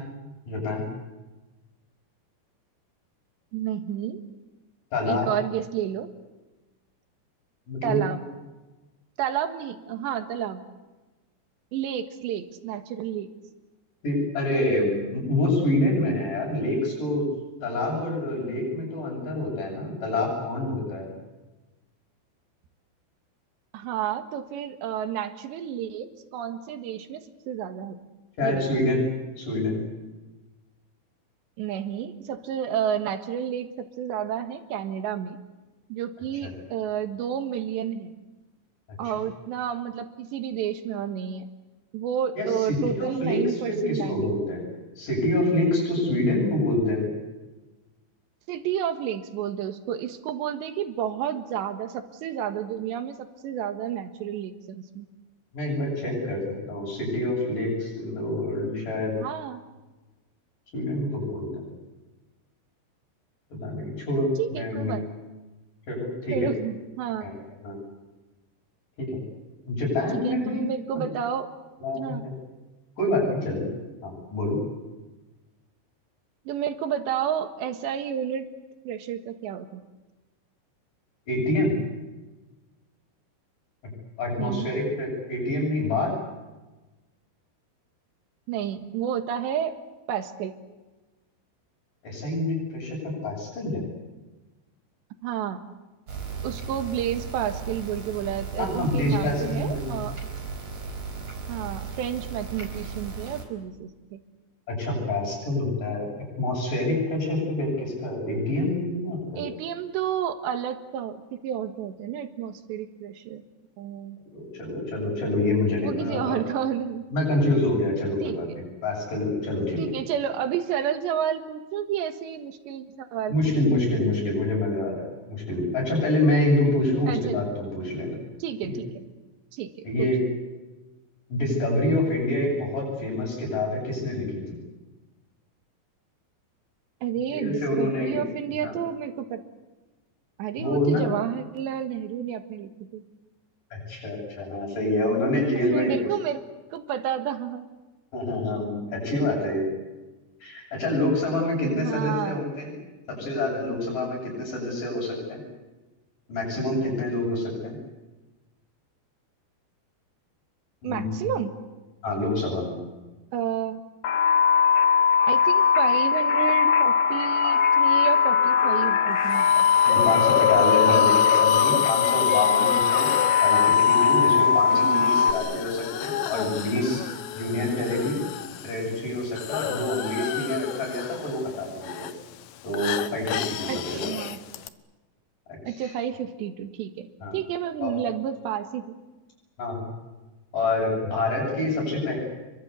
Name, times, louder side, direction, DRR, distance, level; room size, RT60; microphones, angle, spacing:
voice 1, 0.5-0.8 4.9-5.3 7.7-8.0 14.0-17.3 17.6-21.1 28.4-29.0 29.4-29.8 36.4-36.5 42.4-43.4 43.7-44.6 45.0-47.1 55.5-56.4 56.7-59.1 60.7-61.7 63.5-64.9 65.9-66.4 67.2-67.3 67.6-67.8 69.0-69.2 69.7-70.6 71.8-72.3 73.0-73.6 74.0-74.6 81.3-81.7 84.2-86.1 92.0-93.0 93.2-93.8 98.6-100.0 104.7-106.1 106.4-109.4 114.3-116.4 117.1-118.5 118.8-119.8 123.3-128.2 128.6-128.7 129.8-130.2 131.3-134.4 137.3-138.2 138.6-138.8 140.6-141.1 143.7-146.0 148.1-149.7 150.4-152.7 153.1-155.4 156.3-157.8 160.8-161.4 162.0-162.7 169.8-173.1 173.4-177.0 177.4-178.2 178.6-182.1 182.6-184.1 185.5-185.9 187.2-187.4 187.8-187.9 189.6-189.9 190.5-192.2, left 1 dB, 50° left, -6 dB, 9.7 m, -27 dB
voice 2, 3.5-4.2 5.1-6.1 7.8-8.3 9.2-10.6 11.7-13.3 23.7-28.0 28.4-28.7 31.6-35.4 35.9-38.1 39.0-41.5 41.9-44.5 48.5-55.1 59.2-59.6 64.4-65.0 66.3-67.3 70.2-71.5 72.0-72.3 76.5-78.5 78.9-79.8 84.4-84.7 88.5-89.8 90.1-90.6 95.2-95.6 96.4-100.2 101.5-104.2 109.4-113.4 113.8-114.2 115.8-117.1 118.2-118.4 119.8-123.4 123.7-124.1 127.1-127.4 128.4-129.1 129.5-130.1 137.0-139.4 140.4-143.0 145.7-146.4 146.7-147.6 151.6-152.4 160.8-161.6 163.3-163.8 165.3-169.7 170.6-171.1 171.7-171.9 174.7-175.1 183.7-184.4 185.7-189.0, right 9 dB, 80° right, 7 dB, 3.8 m, -31 dB
sound 1, 96.1-103.4, right 5 dB, 45° right, 5.7 m, -36 dB
sound 2, 164.0-175.3, left 6 dB, 65° left, 2.8 m, -20 dB
Hiss, 169.3-184.7, left 13 dB, 80° left, 3.3 m, -31 dB
29.5 x 23.5 x 8.3 m, 1.2 s
omnidirectional pair, 5.1 m